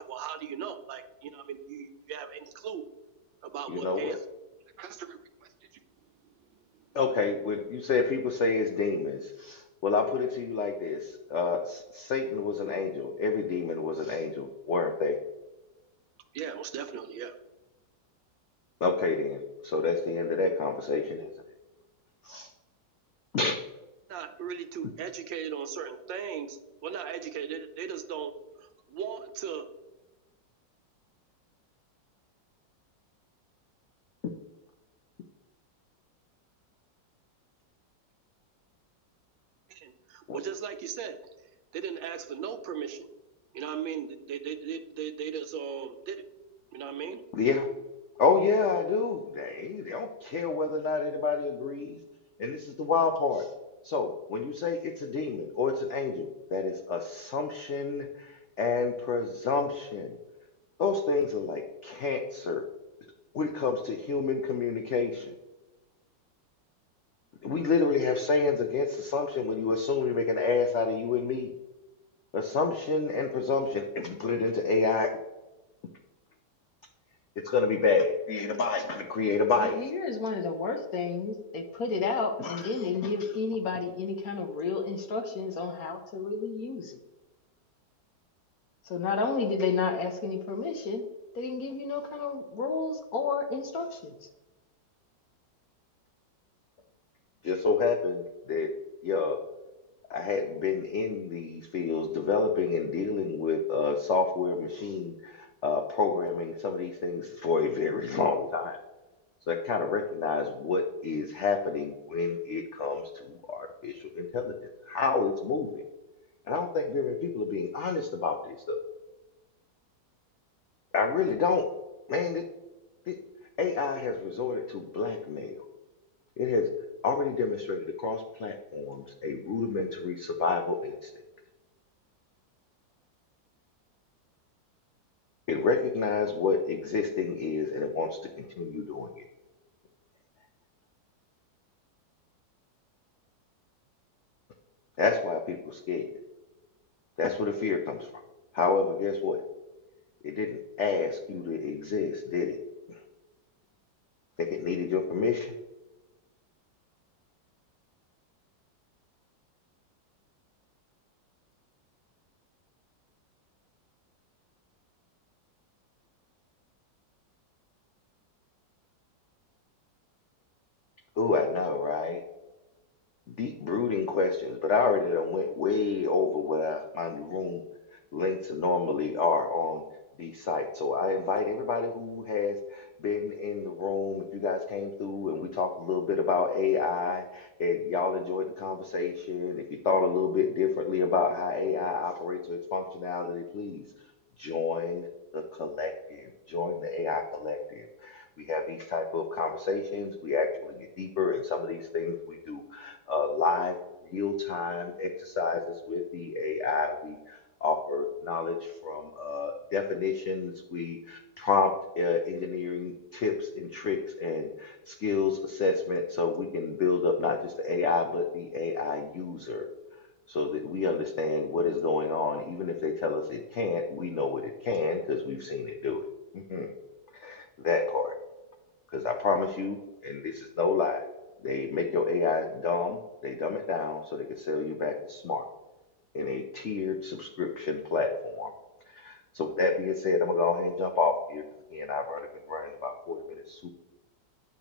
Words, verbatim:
Well, how do you know? Like, you know, I mean, do you, you have any clue about you what is? The customer requested you. Okay, well, you said people say it's demons. Well, I'll put it to you like this. Uh, Satan was an angel. Every demon was an angel, weren't they? Yeah, most definitely, yeah. Okay, then. So that's the end of that conversation, isn't it? Not really too educated on certain things. Well, not educated. They, they just don't want to. Well, just like you said, they didn't ask for no permission. You know what I mean? They they they they, they just um did it. You know what I mean? Yeah. Oh yeah, I do. They they don't care whether or not anybody agrees. And this is the wild part. So when you say it's a demon or it's an angel, that is assumption and presumption. Those things are like cancer when it comes to human communication. We literally have sayings against assumption. When you assume, you make an ass out of you and me. Assumption and presumption, if you put it into A I, it's going to be bad. Create a bias. Create a bias. Fear is one of the worst things. They put it out and then they give anybody any kind of real instructions on how to really use it. So not only did they not ask any permission, they didn't give you no kind of rules or instructions. Just so happened that, yeah, I hadn't been in these fields developing and dealing with uh, software, machine uh, programming, some of these things for a very long time. So I kind of recognize what is happening when it comes to artificial intelligence, how it's moving. And I don't think very many people are being honest about this stuff. I really don't. Man, it, it, A I has resorted to blackmail. It has already demonstrated across platforms a rudimentary survival instinct. It recognizes what existing is and it wants to continue doing it. That's why people are scared. That's where the fear comes from. However, guess what? It didn't ask you to exist, did it? Think it needed your permission? Ooh, I know, right? Deep brooding questions, but I already done went way over what I, my room links normally are on these sites. So I invite everybody who has been in the room, if you guys came through and we talked a little bit about A I and y'all enjoyed the conversation, if you thought a little bit differently about how A I operates or its functionality, please join the collective, join the A I collective. We have these type of conversations. We actually get deeper in some of these things. We do uh, live, real-time exercises with the A I. We offer knowledge from uh, definitions. We prompt uh, engineering tips and tricks and skills assessment so we can build up not just the A I, but the A I user so that we understand what is going on. Even if they tell us it can't, we know what it can because we've seen it do it. Mm-hmm. That part. Because I promise you, and this is no lie, they make your A I dumb, they dumb it down so they can sell you back to smart in a tiered subscription platform. So with that being said, I'm going to go ahead and jump off here because again, I've already been running about forty minutes super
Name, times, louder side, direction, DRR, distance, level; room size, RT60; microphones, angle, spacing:
voice 1, 0.0-2.8 3.4-4.2 4.8-5.8 16.3-17.3 24.1-28.3 28.6-29.7 39.7-41.2 41.7-43.1 43.5-46.2 46.7-47.2, right 8 dB, 85° right, 10 dB, 1.4 m, -37 dB
voice 2, 3.7-4.2 6.9-15.2 18.8-21.3 22.2-22.5 23.3-23.6 34.2-34.3 40.3-40.4 47.3-47.7 48.2-52.0 52.4-53.5 53.8-60.2 60.8-62.6 63.3-65.3 67.4-71.5 72.3-75.2 77.4-78.2 79.1-79.8 97.4-98.7 99.0-99.4 100.1-108.8 109.5-115.8 116.5-118.8 120.9-121.7 122.1-122.4 123.1-123.2 123.6-125.6 126.4-126.7 127.0-131.1 135.5-139.2 145.0-146.1 147.2-148.1 148.5-149.4 150.2-152.6 152.9-153.0 154.4-155.5 171.2-172.2 173.3-177.6 178.1-179.8 180.2-193.8 194.4-195.1 195.3-203.8 204.1-219.7 220.3-226.0 226.3-226.7 227.1-228.1 228.9-231.0 231.4-235.4 236.1-238.5 238.9-241.4 241.7-243.7, left 4 dB, 85° left, 5 dB, 0.6 m, -29 dB
voice 3, 78.3-78.8 79.6-87.0 88.8-91.0 91.3-94.3, left 4 dB, 60° left, 6 dB, 1.1 m, -31 dB
9.4 x 6.7 x 3.0 m, 1.0 s
omnidirectional pair, 2.0 m